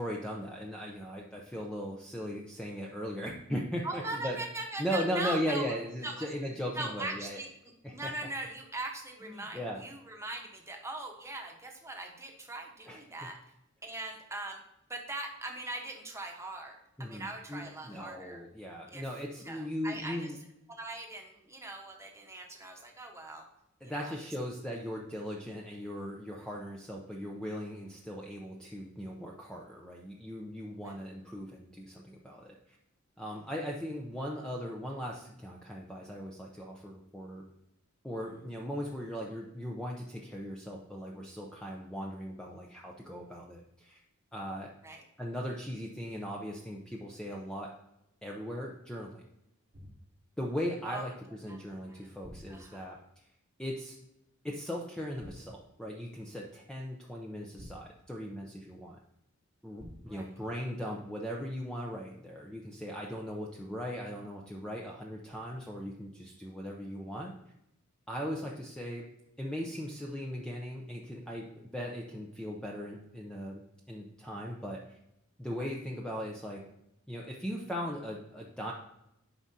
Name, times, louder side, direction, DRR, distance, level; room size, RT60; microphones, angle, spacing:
voice 1, 0.0-4.4 4.8-7.4 7.8-8.1 9.3-9.8 12.9-13.0 17.0-20.4 23.8-32.6 33.2-37.4 38.0-44.0 44.3-44.7 45.2-47.7 48.2-49.2 50.4-51.1 51.4-53.0 53.6-54.0 54.4-59.0 59.6-67.4 68.1-69.1 69.4-75.0 75.4-76.6 77.1-78.7, equal, 5° left, -2 dB, 0.6 m, -38 dB
voice 2, 3.8-5.7 6.0-6.3 6.7-13.4 13.8-14.6 14.9-18.4 18.9-19.0 19.4-20.3 20.7-23.5 23.8-24.1 30.8-31.0 33.3-33.4 44.8-45.0 50.9-51.1 51.5-51.6 51.9-52.1 52.5-52.9 60.1-60.3 75.6-75.7, right 2 dB, 15° right, 2 dB, 1.1 m, -41 dB
sound 1, 49.7-50.3 52.2-53.0 55.2-55.8 57.6-58.4 59.8-60.4, equal, 40° right, 1.1 m, -51 dB
11.0 x 4.8 x 2.8 m, 0.84 s
head